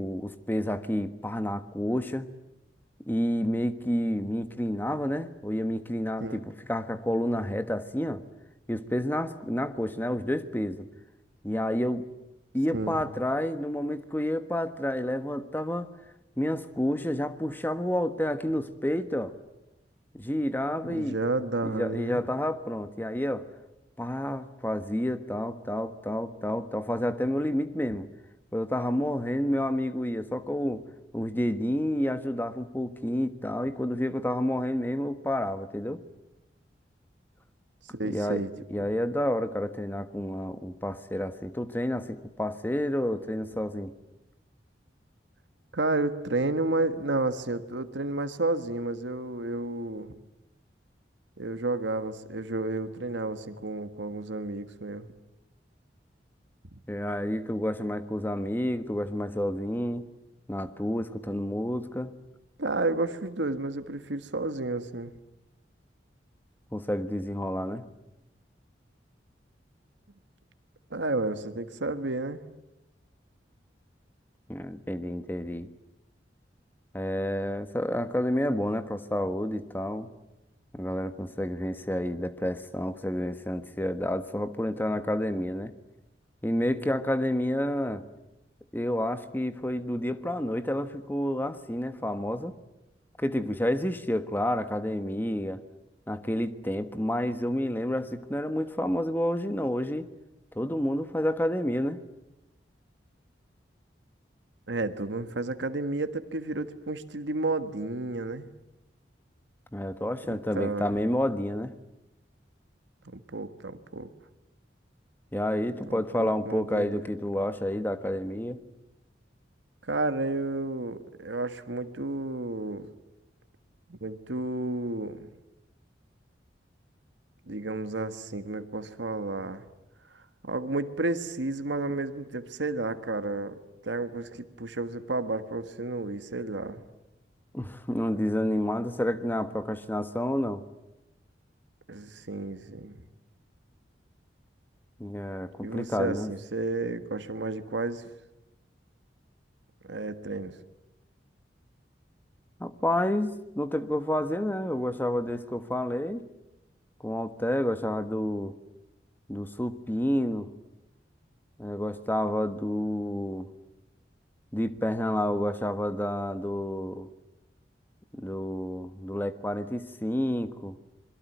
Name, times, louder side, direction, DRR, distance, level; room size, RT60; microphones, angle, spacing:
voice 1, 0.0-2.3 3.1-8.2 8.7-10.9 11.4-12.0 12.5-15.9 16.4-19.3 20.1-21.2 21.6-23.4 24.0-28.1 28.5-30.8 31.1-36.0 38.0-38.4 38.7-43.9 56.9-60.0 60.5-62.1 66.7-67.9 74.5-75.7 76.9-80.1 80.7-85.7 86.4-88.0 88.7-92.5 93.2-95.6 96.1-100.1 100.5-102.0 109.7-111.7 115.3-118.6 137.5-140.6 145.0-146.3 152.6-153.3 153.5-156.2 157.0-158.5 159.3-160.5 161.6-163.5 164.5-167.1 168.1-170.8, left 1 dB, 10° left, 10 dB, 1.3 m, -29 dB
voice 2, 20.8-22.2 37.9-38.5 38.8-38.9 45.7-50.1 51.4-55.1 56.7-56.8 62.6-65.1 70.9-72.4 104.7-108.5 110.3-110.9 113.1-114.1 115.9-117.0 119.9-122.9 123.9-125.3 127.5-129.6 130.5-136.8 141.9-143.0 145.6-148.1 149.9-150.6, right 2 dB, 90° right, 10 dB, 1.6 m, -31 dB
27.0 x 22.0 x 9.3 m, 0.91 s
head